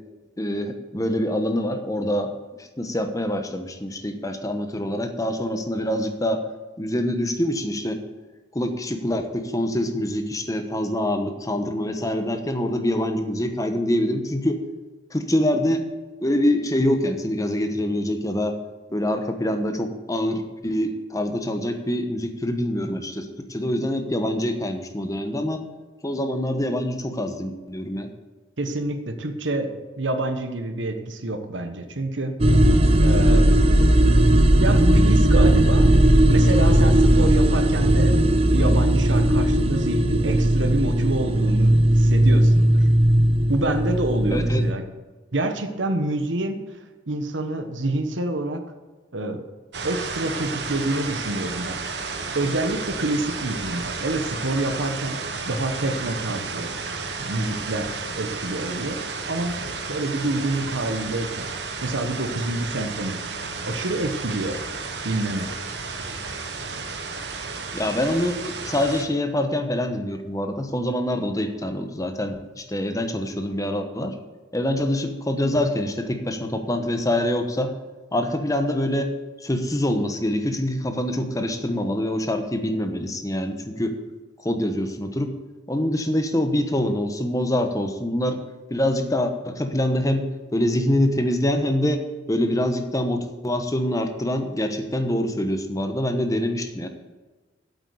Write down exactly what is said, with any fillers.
e, böyle bir alanı var. Orada fitness yapmaya başlamıştım işte ilk başta amatör olarak. Daha sonrasında birazcık daha üzerine düştüğüm için işte kulak içi kulaklık, son ses müzik, işte fazla ağırlık, kaldırma vesaire derken orada bir yabancı müziğe kaydım diyebilirim. Çünkü Türkçelerde böyle bir şey yok yani seni gaza getirebilecek ya da böyle arka planda çok ağır bir tarzda çalacak bir müzik türü bilmiyorum açıkçası Türkçe'de. O yüzden hep yabancıya kaymıştım o dönemde ama son zamanlarda yabancı çok az dinliyorum yani. Kesinlikle Türkçe yabancı gibi bir etkisi yok bence. Çünkü e, ya bu bir his galiba. Mesela sen spor yaparken de bir yabancı şarkı karşısında zihnin ekstra bir motive olduğunu hissediyorsundur. Bu bende de oluyor evet, mesela. Evet. Gerçekten müziğin insanı zihinsel olarak e, ekstra tetiklediğini düşünüyorum ben. Özellikle klasik müziğin. Evet spor yaparken daha tekno tarzı müzikler etkili oluyor. Ama böyle bir duygunun halindeyken mesela bir dokuzuncu senfoni aşırı etkiliyor dinlemek. Ya ben onu sadece şey yaparken falan dinliyorum bu arada. Son zamanlarda o da iptal oldu zaten. İşte evden çalışıyordum bir aralar. Evden çalışıp kod yazarken işte tek başıma toplantı vesaire yoksa arka planda böyle sözsüz olması gerekiyor. Çünkü kafanı çok karıştırmamalı ve o şarkıyı bilmemelisin yani. Çünkü kod yazıyorsun oturup. Onun dışında işte o Beethoven olsun, Mozart olsun bunlar birazcık daha arka planda hem böyle zihnini temizleyen hem de böyle birazcık daha motivasyonunu arttıran gerçekten doğru söylüyorsun bu arada. Ben de denemiştim yani.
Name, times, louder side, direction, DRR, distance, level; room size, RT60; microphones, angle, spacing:
voice 1, 0.4-2.3 2.6-6.4 6.8-8.0 8.5-14.6 15.1-15.9 16.2-18.6 18.9-25.6 26.0-28.1 44.3-44.6 67.7-74.1 74.5-77.7 78.1-79.1 79.4-84.0 84.4-85.3 85.7-88.4 88.7-96.9, left 1 dB, 20° left, 7 dB, 1.0 m, -25 dB
voice 2, 28.6-32.4 33.0-33.5 34.6-35.9 36.3-38.1 38.5-42.8 43.5-44.9 45.3-46.6 47.1-48.6 49.1-49.4 49.8-51.8 52.3-55.2 55.5-56.7 57.2-61.5 61.8-63.2 63.7-64.6 65.0-65.5, right 2 dB, 90° right, 7 dB, 1.2 m, -27 dB
sound 1, 32.4-44.7, right 1 dB, 30° right, 0.7 m, -17 dB
sound 2, 49.7-69.0, right 4 dB, 65° right, 1.1 m, -32 dB
8.6 x 8.1 x 8.3 m, 1.2 s
head